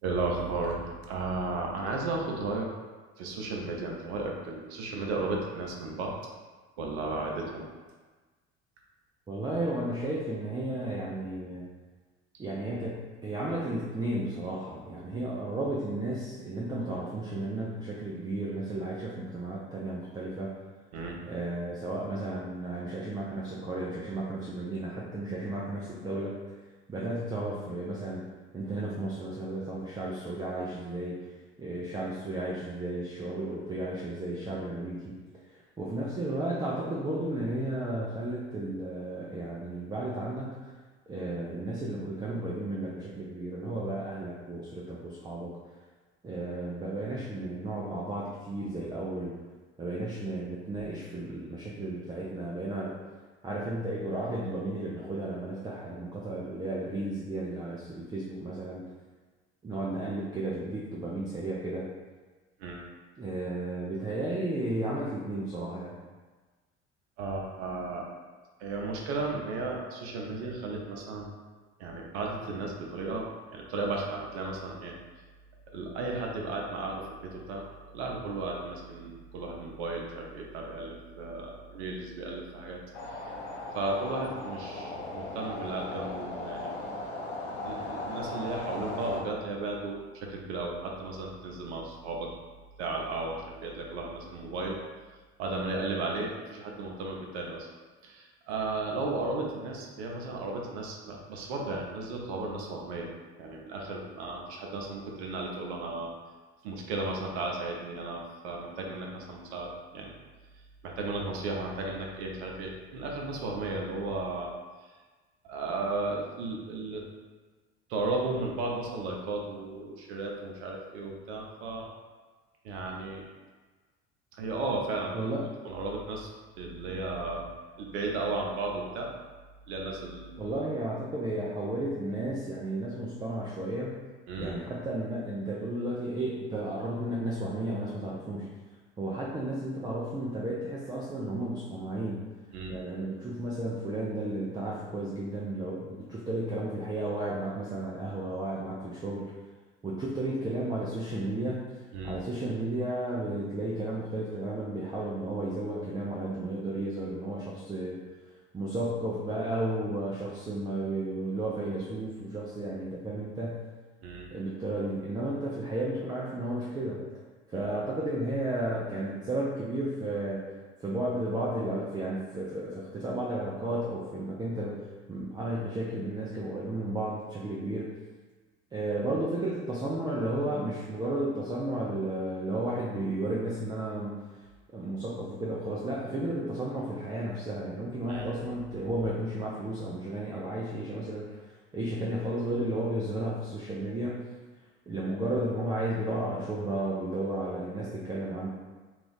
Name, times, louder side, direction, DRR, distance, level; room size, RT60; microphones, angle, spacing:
voice 1, 0.0-2.7 3.2-6.1 6.8-7.6 12.3-12.4 20.9-21.2 62.6-62.8 67.2-68.1 68.6-71.3 71.8-74.9 75.7-77.7 77.9-82.8 83.1-83.2 83.7-86.7 87.6-92.3 92.8-94.8 95.4-97.7 98.0-103.1 103.4-106.1 106.6-110.1 110.8-114.5 114.8-114.9 115.4-117.0 117.9-121.9 122.6-123.2 124.4-125.3 125.6-127.5 127.8-129.1 129.7-130.5 134.3-134.5 142.5-142.7 151.9-152.2 164.0-164.3 167.5-167.7 188.1-188.3, right 3 dB, 65° right, 0 dB, 0.6 m, -34 dB
voice 2, 9.3-11.7 12.4-20.5 21.3-26.4 26.9-28.2 28.5-31.2 31.6-35.2 35.5-40.7 41.1-45.5 46.2-49.4 49.8-52.9 53.4-58.8 59.6-61.9 63.2-66.0 125.1-125.5 130.4-134.0 134.4-138.5 139.0-142.3 142.7-149.3 149.8-151.6 152.0-158.0 158.5-163.6 164.3-167.0 167.5-170.5 170.8-174.8 175.1-177.9 178.7-184.2 184.7-194.2 194.9-198.5, right 1 dB, 10° right, -4 dB, 0.4 m, -33 dB
sound 1, 82.9-89.2, left 2 dB, 85° left, 0.6 m, -37 dB
2.5 x 2.4 x 3.4 m, 1.3 s
figure-of-eight pair, 65°, 35 cm